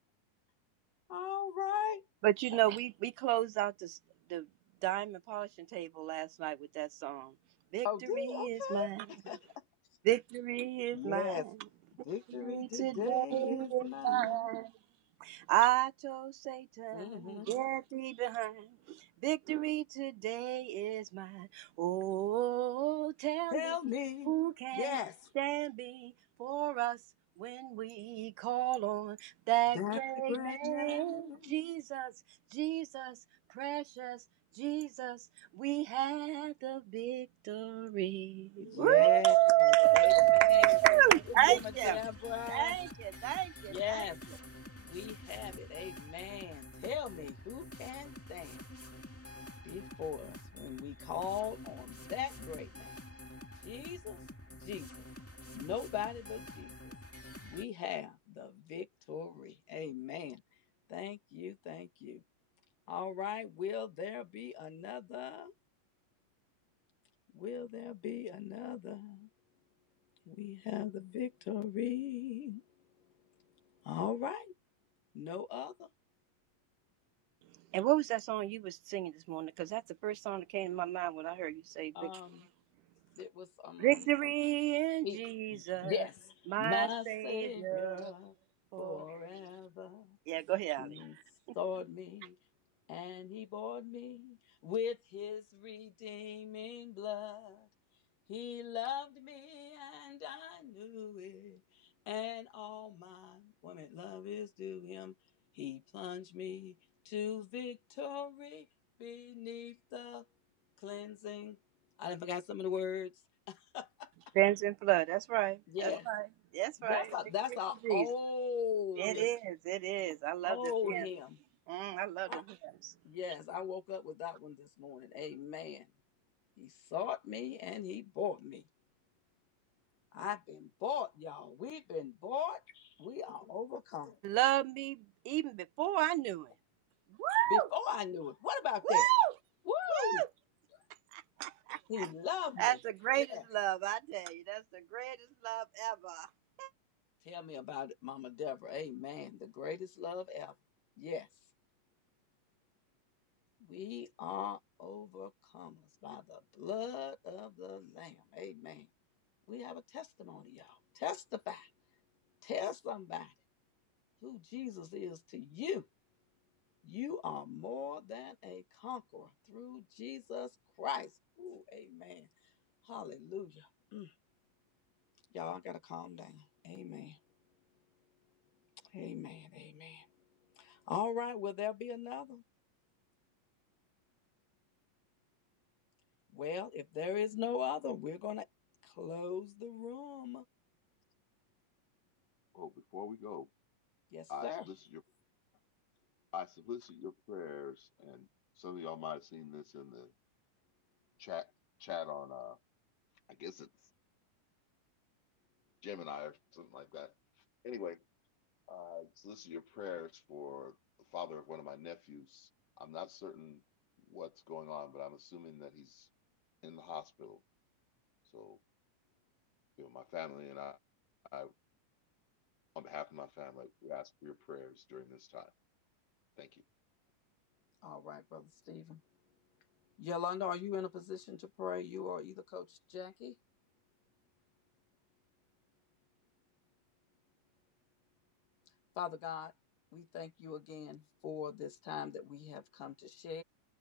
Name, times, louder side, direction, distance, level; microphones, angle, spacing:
voice 1, 1.1-2.0 2.5-2.6 7.9-9.4 10.9-11.5 12.1-14.5 16.9-17.6 23.5-24.3 24.7-25.3 29.8-30.0 30.3-31.6 38.6-40.1 40.5-40.8 41.4-42.8 43.6-44.2 44.8-48.6 49.6-52.9 53.6-54.2 54.5-55.1 55.5-56.9 57.4-60.4 60.9-62.2 62.9-65.5 67.3-69.3 70.3-72.6 73.8-74.5 75.2-75.9 82.0-82.5 83.2-84.1 85.0-85.2 85.5-88.3 88.8-90.2 90.8-91.2 91.6-92.4 92.9-94.4 94.6-97.7 98.3-105.1 105.6-106.8 107.1-108.7 109.0-110.3 110.8-111.6 112.0-113.2 113.5-114.1 115.7-116.1 116.8-119.3 120.5-121.4 122.3-122.4 123.1-125.9 126.6-128.6 130.1-134.2 137.5-139.1 139.7-140.2 141.9-142.8 143.2-143.4 147.3-150.5 151.0-151.3 153.6-158.9 159.5-161.7 162.4-163.3 164.2-165.9 166.8-170.5 170.8-171.1 171.4-172.3 172.9-174.1 175.3-177.2 178.9-180.1 180.6-182.4 186.3-188.5 188.8-190.4 194.1-194.7 227.8-229.0 230.0-233.4 239.0-239.5 239.9-243.4, left 9 dB, 85° left, 3.6 m, -40 dB
voice 2, 2.2-4.0 4.3-4.5 4.8-7.3 7.7-7.9 8.2-9.1 10.1-11.3 12.3-14.7 15.2-23.7 24.3-25.0 25.4-26.1 26.4-27.0 27.4-32.1 32.5-33.2 33.5-34.2 34.6-35.3 35.5-42.0 42.5-44.1 77.7-82.1 83.8-86.1 86.5-88.1 88.7-89.0 90.3-91.1 114.4-116.3 116.5-117.1 117.8-118.1 119.0-121.1 121.7-122.9 134.2-136.5 137.2-137.7 138.8-139.3 139.9-140.3 141.1-142.1 142.6-145.2 145.4-146.3 146.6-146.7, right 17 dB, 80° right, 2.2 m, -32 dB
sound 1, 39.8-57.6, left 1 dB, 5° left, 1.1 m, -49 dB
voice 3, 192.5-193.5 194.3-195.0 196.3-198.3 198.6-200.1 201.2-201.5 201.8-202.6 203.3-203.7 205.8-207.1 207.6-208.0 208.7-210.8 211.1-212.5 212.8-213.6 214.1-216.1 216.6-217.4 218.3-218.6 219.8-220.8 221.3-221.5 222.8-225.5 226.4-226.6, left 9 dB, 55° left, 2.3 m, -45 dB
omnidirectional pair, 3.7 m